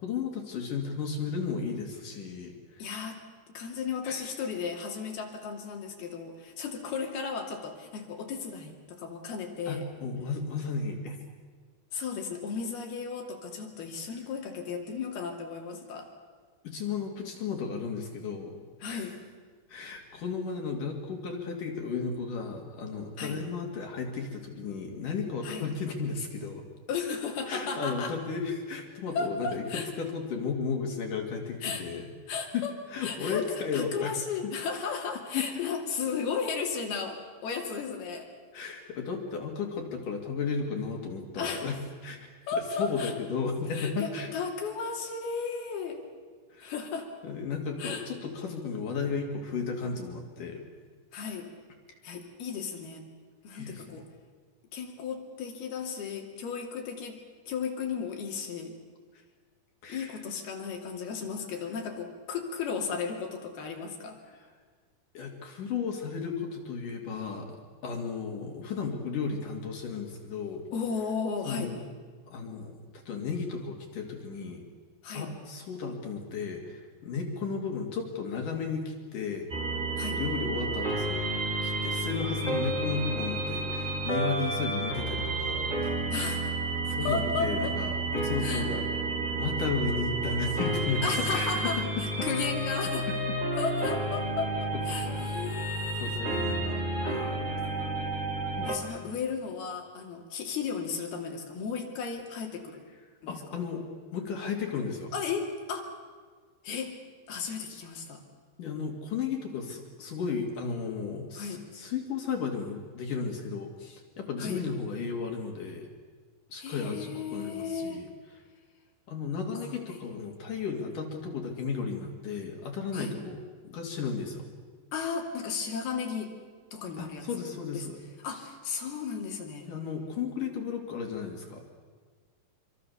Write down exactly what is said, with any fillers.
子供たちと一緒に楽しめるのもいいですし、いやー、完全に私一人で始めちゃった感じなんですけど、ちょっとこれからはちょっと、なんかお手伝いとかも兼ねあ、て、もうま、まさに、そうですね、お水あげようとか、ちょっと一緒に声かけてやってみようかなって思いました。うちもあのプチトマトがあるんですけど、はい。この前の学校から帰ってきた上の子が、あの、たはい。だいまって入ってきた時に何かははい。食べてるんですけど、あの、勝手にトマトをなんかいくつか取ってもぐもぐしながら帰ってきてて、おやつかよとか、たくましい。なすごいヘルシーなおやつですね。だって赤かったから食べれるかなと思ったら、いやそうだけど、みたいいや、たくましな。なんかこう、ちょっと家族の話題が一個増えた感じもあって、い。はい。はい、いいですね。なんていうかこいいですね。う、健康的だし、教育的、教育にもいいし、いいことしかない感じがしますけど、なんかこう、く、苦労されることとかありますか？いや、苦労されることといえば、あの、普段僕料理担当してるんですけど、おー、そはい。の、あの、例えばネギとかを切ってるときに、はい。あ、そうだと思って、根っこの部分ちょっと長めに切って、はい。料理終わった後、その、切って捨てるはずの根っこの部分を持って、庭に急いで抜けたりとか、そういうのを見て、なんか、うちの妻が、また上に行ったね、みたいな。苦言が。そうそういうのがあるっていう。え、その植えるのは、あの、ひ肥料にするためですか？もう一回生えてくるんですあ、あの、か？もう一回生えてくるんですよ。あ、え、あ、え、初めて聞きました。で、あの、小ネギとかす、すごい、あの、はい。す水耕栽培でもできるんですけど、やっぱ地はい。面の方が栄養あるので、しっかり味濃くなりますへし、あの、長ネギとかはあの太陽に当たったとこだけ緑になって、当たらないとこはい。が白いんですよ。あー、なんか白髪ネギとかになるあ、やそうです、そうです。つです。あ、そうなんですで、あね。の、コンクリートブロックあるじゃないですか。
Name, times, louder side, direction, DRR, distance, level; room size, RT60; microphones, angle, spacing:
voice 1, 0.0-2.8 4.0-4.3 9.7-11.2 16.6-18.6 18.9-19.1 19.7-26.6 27.5-32.1 32.5-34.1 34.4-34.5 35.3-35.5 38.5-41.8 42.0-42.2 42.5-44.3 46.5-46.7 47.2-50.6 53.5-54.0 59.8-60.2 64.3-64.5 65.1-70.6 71.5-71.9 72.3-72.7 73.1-74.6 75.1-79.5 80.2-81.2 81.6-85.9 86.8-88.9 89.3-91.5 91.8-92.0 94.9-95.2 96.0-97.4 98.6-99.1 103.3-103.8 104.1-105.1 107.7-107.8 108.6-115.9 116.5-118.1 119.1-124.5 127.0-128.0 129.7-131.6, left 5 dB, 60° left, 2 dB, 3.9 m, -34 dB
voice 2, 2.8-3.2 3.5-9.8 11.9-16.1 18.8-19.1 23.2-23.4 25.4-25.7 26.9-28.2 29.2-29.9 31.6-31.8 32.3-32.7 33.0-38.3 41.4-41.7 42.5-43.1 43.7-46.0 46.6-47.1 47.8-48.1 51.1-51.5 52.0-53.0 53.4-54.1 54.7-57.2 57.5-58.8 59.9-64.2 70.7-71.7 75.0-75.3 80.0-80.2 86.1-86.6 87.0-87.8 88.4-88.7 91.0-93.1 93.6-96.1 98.6-102.8 103.2-103.4 105.1-106.0 106.6-107.0 107.3-108.2 111.4-111.6 114.4-114.6 116.6-118.0 119.5-119.7 122.9-123.2 124.9-126.3 126.7-127.9 128.2-129.7, left 5 dB, 80° left, 2 dB, 4.6 m, -35 dB
sound 1, 79.5-98.8, right 2 dB, 15° right, 2.1 m, -31 dB
26.0 x 24.5 x 7.0 m, 1.6 s
omnidirectional pair, 4.4 m